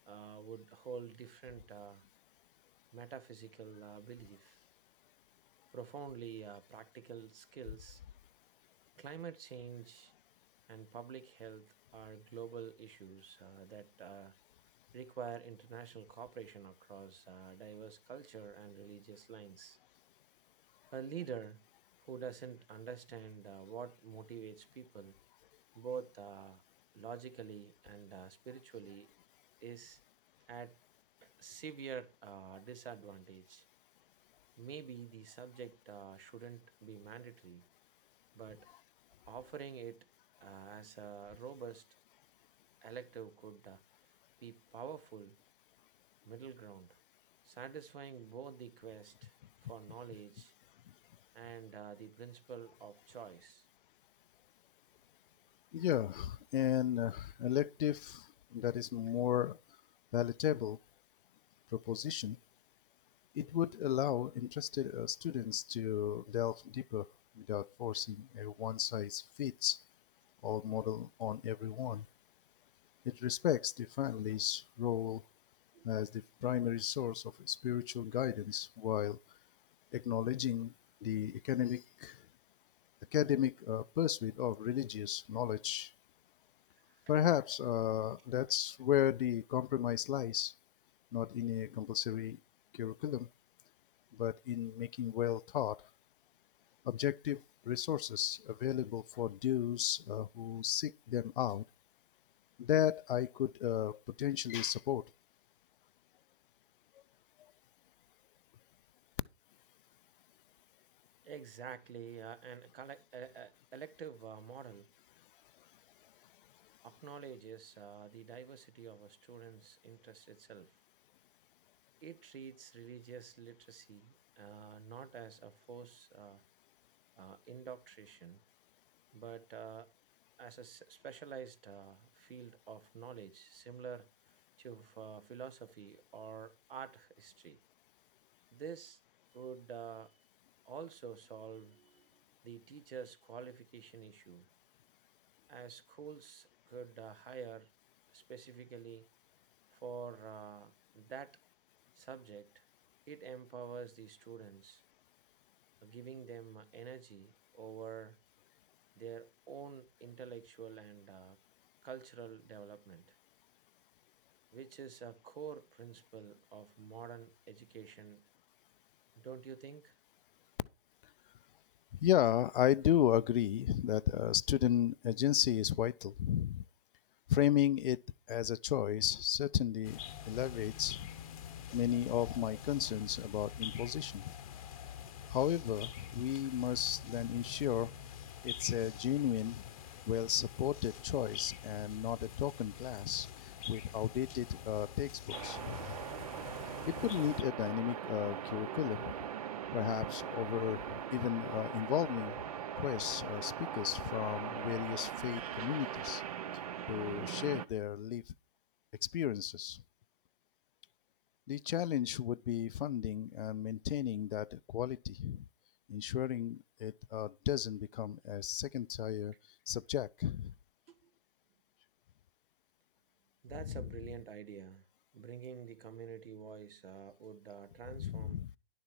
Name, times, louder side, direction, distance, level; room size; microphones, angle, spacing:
voice 1, 0.1-2.0 2.9-4.6 5.7-8.0 9.0-10.1 10.7-14.3 14.9-19.8 20.9-21.6 22.0-25.1 25.7-26.6 26.9-29.1 29.6-30.0 30.5-30.7 31.2-33.6 34.6-37.6 38.3-38.7 39.3-40.1 40.4-41.8 42.8-43.8 44.4-45.4 46.2-47.0 47.4-49.3 49.6-50.5 51.3-53.7 67.9-68.0 75.7-75.9 78.1-78.2 86.9-87.0 111.2-114.9 116.8-120.7 122.0-126.4 127.2-128.4 129.1-129.9 130.4-134.1 134.6-137.6 138.5-139.0 139.3-140.2 140.6-144.4 145.5-147.7 148.1-149.0 149.7-151.4 152.0-152.6 153.1-154.8 155.8-158.2 159.0-161.4 161.8-163.1 164.5-168.3 169.2-169.9 220.9-221.1 223.4-224.9 225.1-228.5, right 7 dB, 65° right, 1.3 m, -48 dB
voice 2, 55.7-58.2 58.5-59.6 60.1-60.8 61.7-62.4 63.4-67.0 67.4-69.8 70.4-72.0 73.1-75.2 75.8-79.2 79.9-80.7 81.0-82.2 83.1-85.9 87.1-90.5 91.1-92.4 92.7-93.3 94.2-95.8 96.9-101.6 102.6-105.0 172.0-176.6 177.3-178.0 178.3-180.0 180.3-181.0 181.7-184.3 185.3-187.9 188.4-189.6 190.1-193.3 193.7-195.1 195.4-196.0 196.9-199.1 199.7-200.8 201.1-202.3 202.8-206.2 206.9-208.2 209.1-209.8 211.5-215.4 215.9-219.3 219.7-220.5 223.7-223.9 227.9-228.5, left 11 dB, 60° left, 0.5 m, -34 dB
sound 1, 179.8-197.4, left 9 dB, 35° left, 0.9 m, -47 dB
sound 2, 195.3-207.7, right 10 dB, 40° right, 0.6 m, -41 dB
11.0 x 7.1 x 4.6 m
hypercardioid pair, 155°, 30 cm